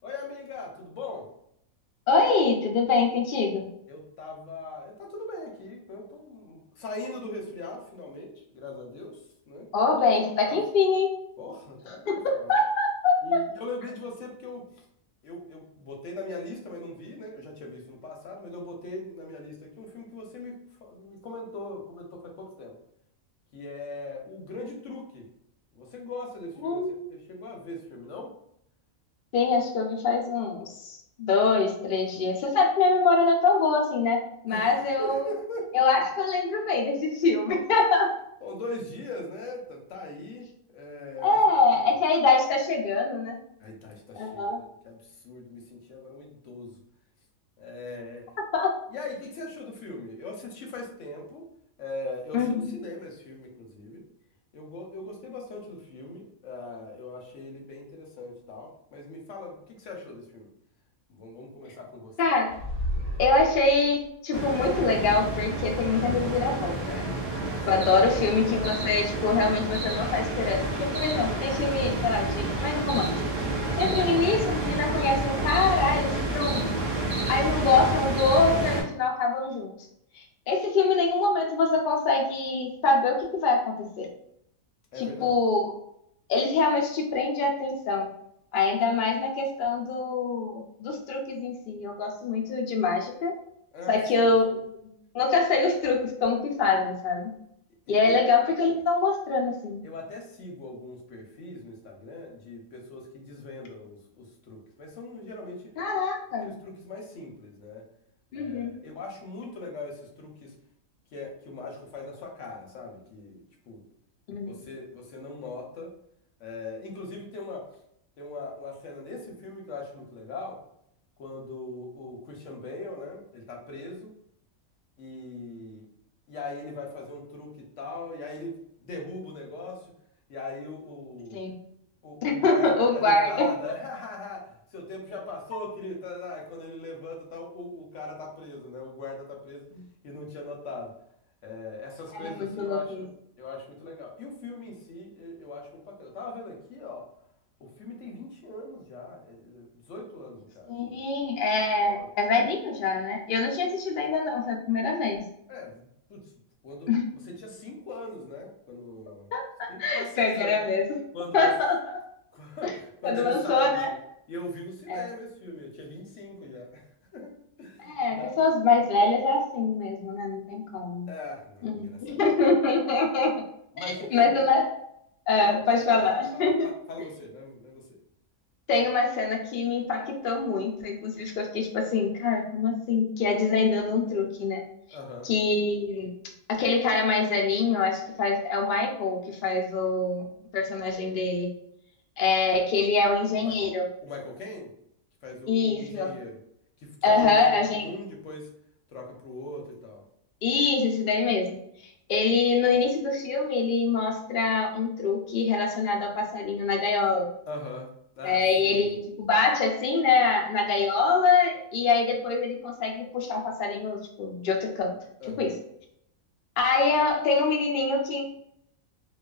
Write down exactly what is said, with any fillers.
Oi, amiga, tudo bom? Oi, tudo bem contigo? Eu tava. Tá tudo bem aqui, né? Eu tô saindo do resfriado, finalmente, graças a Deus, né? Ô, bem, você tá aqui enfim, hein? Porra, tá gostoso. E eu lembrei de você porque eu, eu, eu botei na minha lista, mas não vi, né? Eu já tinha visto no passado, mas eu botei na minha lista aqui um filme que você me, fa- me comentou, comentou faz pouco tempo, que é O Grande Truque. Você gosta desse filme? Hum, Você chegou a ver esse filme, não? sim, acho que eu vi faz uns dois, três dias. Você sabe que minha memória não é tão boa assim, né? Mas eu, eu acho que eu lembro bem desse filme. Bom, dois dias, né? Tá, tá aí. É, É, é que a idade tá chegando, né? a idade tá chegando. Aham. Que absurdo, me senti agora um idoso. É, E aí, o que que você achou do filme? Eu assisti faz tempo, é, eu assisti no Uhum. cinema esse filme, inclusive. Eu, go- eu gostei bastante do filme, ah, eu achei ele bem interessante e tal. Mas me fala, o que que você achou desse filme? Vamos, vamos começar com você. Cara, eu achei, tipo, muito legal porque tem muita reviravolta, né? Eu adoro filme que você, tipo, realmente você não tá esperando. Porque, por exemplo, tem filme, sei lá, de mais romântico. Entra no início, a menina conhece um cara, aí eles ficam. Aí não gostam um do outro, aí no final acabam juntos. Esse filme, em nenhum momento você consegue saber o que, que vai acontecer. É verdade. Tipo, ele realmente te prende a atenção. Ainda mais na questão do, dos truques em si. Eu gosto muito de mágica, só Ah, que sim, sim. eu nunca sei os truques, como que fazem, sabe? E é Eu, legal porque eles estão mostrando assim. Eu até sigo alguns perfis no Instagram de pessoas que desvendam os, os truques, mas são geralmente aqueles Caraca! truques mais simples, né? É, Uhum. eu acho muito legal esses truques que, é, que o mágico faz na sua cara, sabe? Que, tipo, Uhum. você, você não nota. É, inclusive tem uma, tem uma, uma cena nesse filme que eu acho muito legal, quando o Christian Bale, né? Ele tá preso e, e aí ele vai fazer um truque e tal, e aí ele derruba o negócio, e aí o, o, Sim. o, o guarda O dá guarda. risada, seu tempo já passou, querido. Tá, tá. Quando ele levanta, tá, o, o cara tá preso, né? O guarda tá preso e não tinha notado. É, essas É coisas muito assim eu louco acho, isso. eu acho muito legal. E o filme em si, eu, eu acho muito bacana. Eu tava vendo aqui, ó, o filme tem vinte anos já, é, é, dezoito anos no caso. Sim, é, é velhinho já, né? Eu não tinha assistido ainda não, foi a primeira vez. É, putz, quando você tinha cinco anos, né? Quando. cinco para Foi a seis primeira anos. vez. Quando, quando Quando ele lançou, saiu. né? E eu vi no cinema É, esse filme, eu tinha vinte e cinco já. é, Mas, pessoas mais velhas é assim mesmo, né? Não tem como. ah, não, Uhum. graças a Deus. Mas o que Mas eu. uma, é, Não, pode fala, fala, falar. fala, fala, fala você, não é, não é você. Tem uma cena que me impactou muito, inclusive que eu fiquei tipo assim, cara, como assim? Que é desvendando um truque, né? Aham. Que aquele cara mais velhinho, eu acho que faz, é o Michael que faz o personagem dele, é, que ele é o O Michael, engenheiro. o Michael Caine, que faz o, o Isso. engenheiro, que, que é Aham, a genérico um, gente. depois troca pro outro e tal. Isso, isso daí mesmo. Ele, no início do filme, ele mostra um truque relacionado ao passarinho na gaiola. Aham. Ah, É, e ele, sim. tipo, bate assim, né, na gaiola, e aí depois ele consegue puxar um passarinho, tipo, de outro canto. Tipo Aham. isso. Aí ó, tem um menininho que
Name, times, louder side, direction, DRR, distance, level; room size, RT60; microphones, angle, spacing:
voice 1, 0.0-1.3 3.9-9.2 9.5-9.7 10.5-10.6 11.4-12.5 13.2-14.8 15.2-22.8 23.5-25.3 25.7-28.3 34.5-35.8 38.4-41.4 41.8-41.9 43.6-46.8 47.6-48.3 48.9-51.4 51.8-54.0 54.5-60.5 61.1-62.3 67.4-67.7 73.9-74.1 76.0-76.6 84.9-85.4 93.7-94.6 97.9-98.2 99.8-105.7 106.4-107.9 108.3-110.6 111.1-113.8 114.4-115.9 116.4-117.7 118.2-120.6 121.2-124.1 125.0-125.9 126.3-129.9 130.3-131.4 132.0-139.7 140.0-140.9 141.4-143.1 143.4-147.1 147.6-151.0 151.8-152.1 155.5-156.3 156.6-159.3 159.7-160.6 161.1-161.5 162.3-163.8 164.3-166.8 167.1-168.4 171.1-172.2 173.7-174.4 175.4-175.6 175.9-178.0 184.9-185.3 193.4-193.7 194.0-194.7 195.2-196.4 196.8-198.5 198.9-200.0 207.5-207.9 208.2-208.9 215.2-215.6, left 2 dB, 70° left, 1 dB, 0.8 m, -40 dB
voice 2, 2.1-3.7 9.7-11.1 12.1-13.4 26.6-27.1 29.3-35.2 35.7-38.2 41.2-43.4 44.1-44.6 48.5-48.7 52.3-52.7 62.2-62.5 63.2-67.1 67.7-73.1 73.8-76.8 77.3-79.7 80.2-84.1 85.0-85.6 86.3-88.1 88.5-93.3 93.9-94.6 95.1-97.3 97.9-99.8 105.8-106.5 108.3-108.8 114.3-114.5 131.3-131.5 132.2-133.7 142.1-143.0 150.7-155.3 156.9-157.1 159.3-160.8 161.3-162.0 162.6-162.7 163.0-163.9 164.9-165.0 167.8-171.1 171.6-173.3 173.8-174.8 175.3-176.7 178.7-184.6 185.2-186.1 186.5-190.3 190.5-191.5 192.2-193.9 195.5-196.1 197.0-197.8 200.4-201.5 202.1-207.3 208.2-214.9 215.4-215.5 216.6-218.4, left 4 dB, 90° left, 1 dB, 0.4 m, -24 dB
sound 1, 62.5-64.1, equal, 70° right, 1.1 m, -32 dB
sound 2, 64.3-78.8, right 2 dB, 55° right, 0.8 m, -29 dB
2.4 x 2.3 x 2.2 m, 0.72 s
omnidirectional pair, 1.5 m